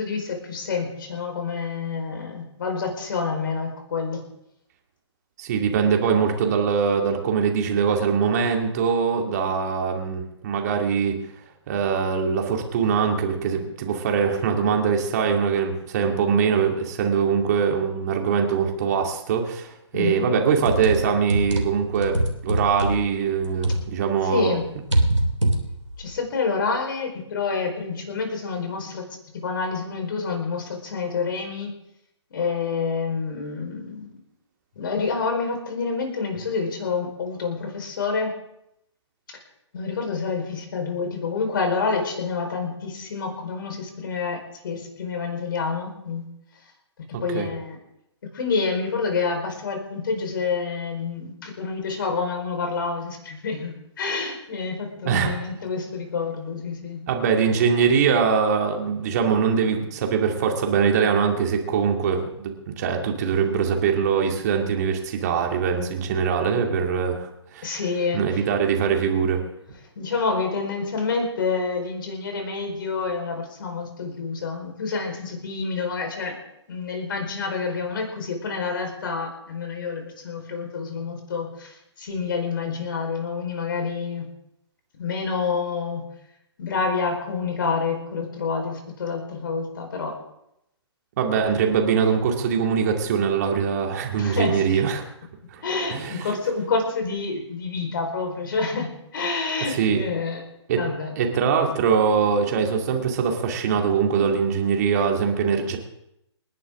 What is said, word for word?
di vista è più semplice, no? Come valutazione almeno, ecco quello. Sì, dipende poi molto dal, dal come le dici le cose al momento, da mm, magari eh, la fortuna anche, perché se ti può fare una domanda che sai, una che sai un po' meno, essendo comunque un argomento molto vasto. E Mm. vabbè, voi fate esami comunque orali, eh, Sì, diciamo. c'è sempre l'orale, che però è principalmente sono dimostrazioni, tipo analisi uno e due sono dimostrazioni di teoremi. Ehm... no, ri- ah, mi ha fatto venire in mente un episodio che c'ho- ho avuto un professore, non mi ricordo se era di fisica due, tipo comunque all'orale ci teneva tantissimo a come uno si esprimeva, si esprimeva in italiano, mm, perché Ok. poi è... E quindi eh, mi ricordo che abbassava il punteggio se mm, tipo, non gli piaceva come uno parlava, si esprimeva. Mi hai fatto venire in mente questo ricordo, sì, sì. Vabbè, di ingegneria, diciamo, non devi sapere per forza bene l'italiano, anche se comunque, d- cioè, tutti dovrebbero saperlo gli studenti universitari, penso, in generale, per Sì, eh, evitare di fare figure. diciamo che tendenzialmente l'ingegnere medio è una persona molto chiusa, chiusa nel senso timido, magari, cioè nell'immaginario che abbiamo noi è così, e poi nella realtà, almeno io le persone che ho frequentato sono molto simili all'immaginario, no? Quindi magari meno bravi a comunicare, ecco, li ho trovati rispetto ad altre facoltà, però Vabbè, andrebbe abbinato un corso di comunicazione alla laurea in eh ingegneria. sì, un corso, un corso di, di vita proprio, cioè, Sì, eh, e, vabbè. e tra l'altro, cioè, sono sempre stato affascinato comunque dall'ingegneria, ad esempio energetica.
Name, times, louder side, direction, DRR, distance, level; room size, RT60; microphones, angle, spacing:
voice 1, 0.0-4.2 19.9-20.2 24.3-24.7 26.0-29.1 29.3-31.7 32.3-34.1 34.8-38.3 39.3-39.4 39.7-46.3 47.1-47.8 48.3-57.0 67.6-68.4 70.0-76.4 76.7-84.3 85.0-86.0 86.6-90.2 94.2-94.8 95.6-100.4 100.8-101.1, left 4 dB, 45° left, 4 dB, 4.5 m, -28 dB
voice 2, 5.4-11.2 11.7-24.6 47.3-47.5 55.0-55.3 57.1-67.8 68.1-69.4 91.2-95.0 95.5-95.6 95.9-96.3 99.7-100.0 100.7-100.8 101.2-105.8, right 6 dB, 35° right, 2 dB, 2.5 m, -22 dB
tapping steering wheel with finger, 20.7-24.2 24.4-26.1, right 1 dB, 90° right, 3.2 m, -24 dB
28.0 x 11.0 x 3.7 m, 0.82 s
figure-of-eight pair, 130°, 15 cm